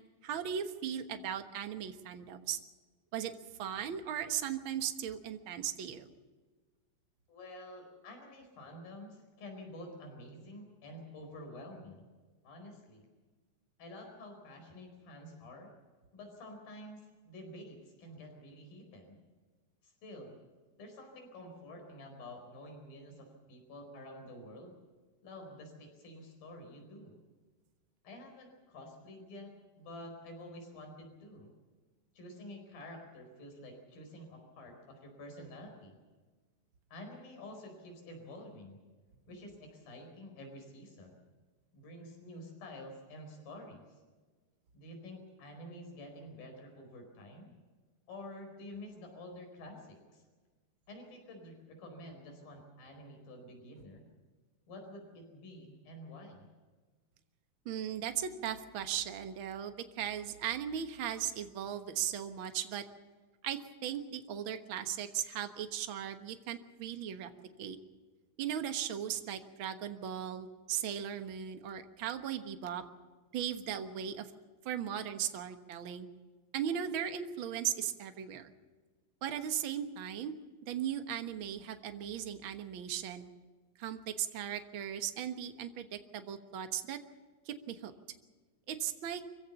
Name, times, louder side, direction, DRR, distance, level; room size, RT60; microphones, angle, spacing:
voice 1, 0.2-2.6 3.1-3.3 3.6-6.1 57.6-62.8 63.4-67.3 67.6-67.8 68.4-72.8 73.3-74.3 74.6-76.1 76.5-78.5 79.2-80.3 80.7-83.3 83.8-87.0 87.4-87.9 88.7-89.2, right 9 dB, 60° right, 7 dB, 1.4 m, -37 dB
voice 2, 7.3-12.0 12.4-13.1 13.8-15.7 16.1-19.2 19.8-20.4 20.8-24.7 25.2-27.2 28.0-29.5 29.8-31.5 32.1-36.0 36.9-38.8 39.3-41.2 41.7-44.0 44.7-47.5 48.1-50.2 50.9-54.1 54.7-56.5, left 1 dB, 85° left, 3 dB, 6.3 m, -49 dB
25.0 x 16.0 x 7.2 m, 1.4 s
omnidirectional pair, 4.1 m